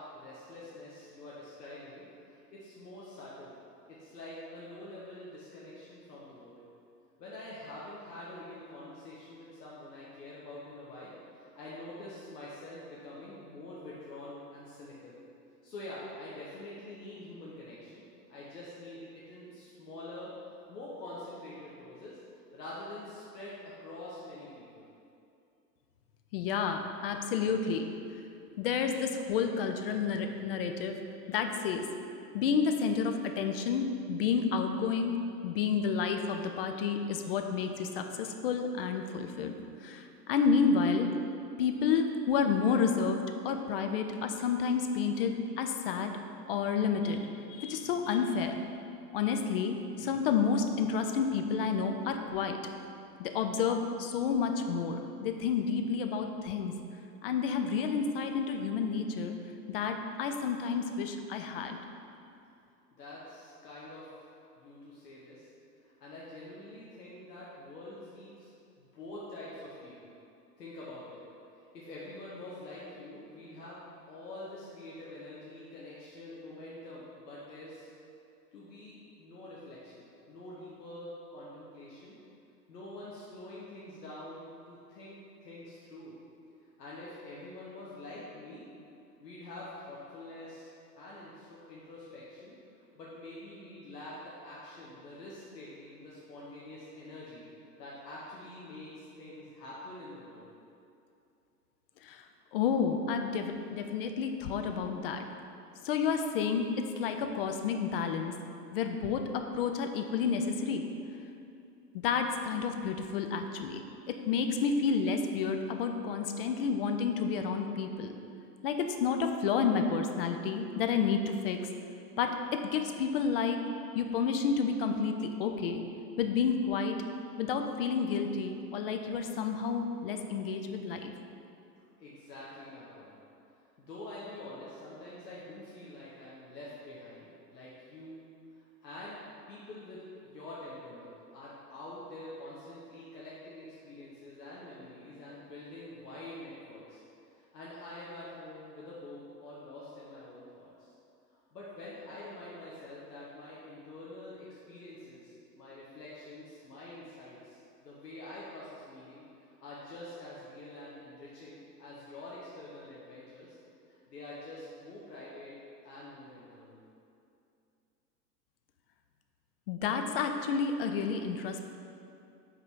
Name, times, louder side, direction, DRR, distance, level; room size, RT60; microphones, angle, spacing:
voice 1, 0.0-3.6 3.9-6.6 7.2-15.2 15.6-24.8 63.0-64.1 64.6-65.5 65.8-68.5 68.8-70.1 70.6-71.2 71.5-73.8 74.1-77.9 78.5-82.2 82.7-86.2 86.6-88.7 89.2-90.7 91.0-97.4 97.8-100.5 132.0-133.1 133.5-138.3 138.5-139.2 139.5-140.0 140.3-147.0 147.3-150.9 151.3-163.6 163.9-165.5 165.8-166.8, left 1 dB, 75° left, -7 dB, 1.1 m, -46 dB
voice 2, 26.3-27.9 28.6-31.0 31.3-31.8 32.3-39.5 39.8-41.1 41.6-46.1 46.5-47.3 47.6-48.6 49.1-52.6 53.2-56.7 57.2-59.4 59.7-61.8 102.0-102.2 102.5-105.2 105.8-108.3 108.7-110.8 112.0-113.8 114.1-118.1 118.6-121.6 122.2-123.6 123.9-125.8 126.2-127.1 127.4-131.1 169.7-171.6, left 6 dB, 40° left, 5 dB, 0.4 m, -30 dB
5.4 x 3.8 x 4.7 m, 2.6 s
figure-of-eight pair, 105°, 49 cm